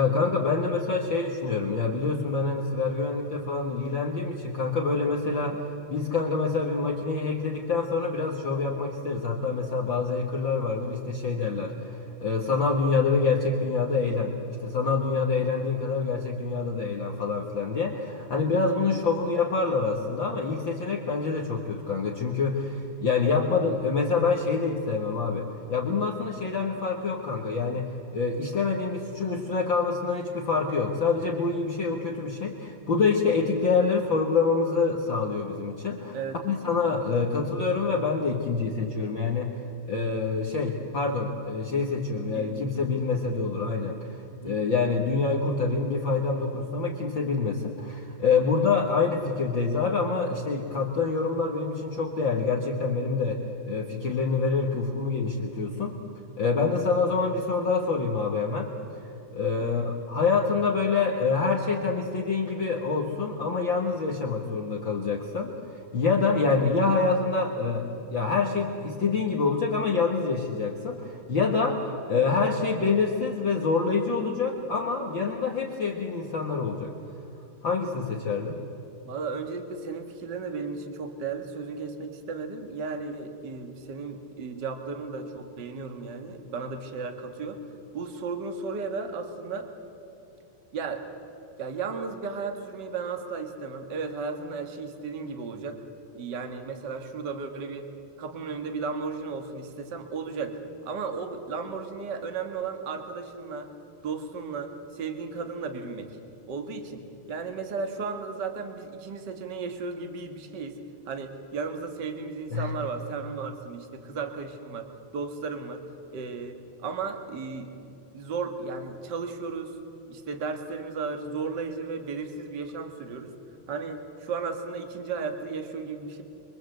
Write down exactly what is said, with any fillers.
Ya kanka ben de mesela şey düşünüyorum ya, biliyorsun ben hani siber güvenlikte falan ilgilendiğim için kanka, böyle mesela biz kanka mesela bir makineyi hackledikten sonra biraz şov yapmak isteriz. Hatta mesela bazı hackerlar vardır, işte şey derler, e, sanal dünyada ve gerçek dünyada eğlen. İşte sanal dünyada eğlendiğin kadar gerçek dünyada da eğlen falan filan diye. Hani biraz bunun şovunu yaparlar aslında ama ilk seçenek bence de çok kötü kanka. Çünkü yani yapmadın. Mesela ben şeyi de hiç sevmem abi. Ya bunun aslında şeyden bir farkı yok kanka. Yani e, işlemediğin bir suçun üstüne kalmasından hiçbir farkı yok. Sadece bu iyi bir şey, o kötü bir şey. Bu da işte etik değerleri sorgulamamızı sağlıyor bizim için. Evet. Ben sana e, katılıyorum ve ben de ikinciyi seçiyorum. Yani e, şey pardon e, şeyi seçiyorum. Yani kimse bilmese de olur, aynen. E, yani dünyayı kurtarayım, bir faydam dokunsun ama kimse bilmesin. Ee, burada aynı fikirdeyiz abi ama işte kattığın yorumlar benim için çok değerli. Gerçekten benim de e, fikirlerini vererek ufkumu genişletiyorsun. E, ben de sana o zaman bir soru daha sorayım abi hemen. E, hayatında böyle e, her şey tam istediğin gibi olsun ama yalnız yaşamak zorunda kalacaksın. Ya da yani ya hayatında e, ya her şey istediğin gibi olacak ama yalnız yaşayacaksın. Ya da e, her şey belirsiz ve zorlayıcı olacak ama yanında hep sevdiğin insanlar olacak. Hangisini seçerdin? Valla öncelikle senin fikirlerin de benim için çok değerli. Sözünü kesmek istemedim. Yani e, senin e, cevaplarını da çok beğeniyorum yani. Bana da bir şeyler katıyor. Bu sorduğun soruya da aslında ya, ya yalnız bir hayat sürmeyi ben asla istemem. Evet, hayatımda her şey istediğim gibi olacak. Yani mesela şurada böyle bir kapımın önünde bir Lamborghini olsun istesem olacak. Ama o Lamborghini'ye önemli olan arkadaşınla, dostunla, sevdiğin kadınla bürünmek olduğu için. Yani mesela şu anda zaten biz ikinci seçeneği yaşıyoruz gibi bir şeyiz. Hani yanımızda sevdiğimiz insanlar var, sen varsın, işte kız arkadaşım var, dostlarım var. Ee, ama e, zor yani çalışıyoruz, işte derslerimiz ağır, zorlayıcı ve belirsiz bir yaşam sürüyoruz. Hani şu an aslında ikinci hayatı yaşıyor gibi bir şey.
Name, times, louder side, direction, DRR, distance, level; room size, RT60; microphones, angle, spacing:
voice 1, 0.0-5.6 5.9-36.2 36.4-39.6 39.9-56.0 56.4-58.7 59.3-76.9 77.6-78.6 112.5-112.7, left 4 dB, 85° left, -1 dB, 1.0 m, -26 dB
voice 2, 5.2-5.6 18.7-19.0 36.1-36.7 42.3-42.7 44.4-44.7 59.6-59.8 71.9-72.1 79.0-87.6 87.9-89.7 90.7-91.0 91.6-95.8 96.1-97.9 98.2-100.6 100.8-103.7 104.0-106.2 106.5-107.0 107.3-110.8 111.1-114.9 115.1-115.8 116.1-119.8 120.1-123.3 123.7-126.2, right 4 dB, 45° right, 6 dB, 1.3 m, -35 dB
26.5 x 24.0 x 8.0 m, 2.9 s
omnidirectional pair, 4.8 m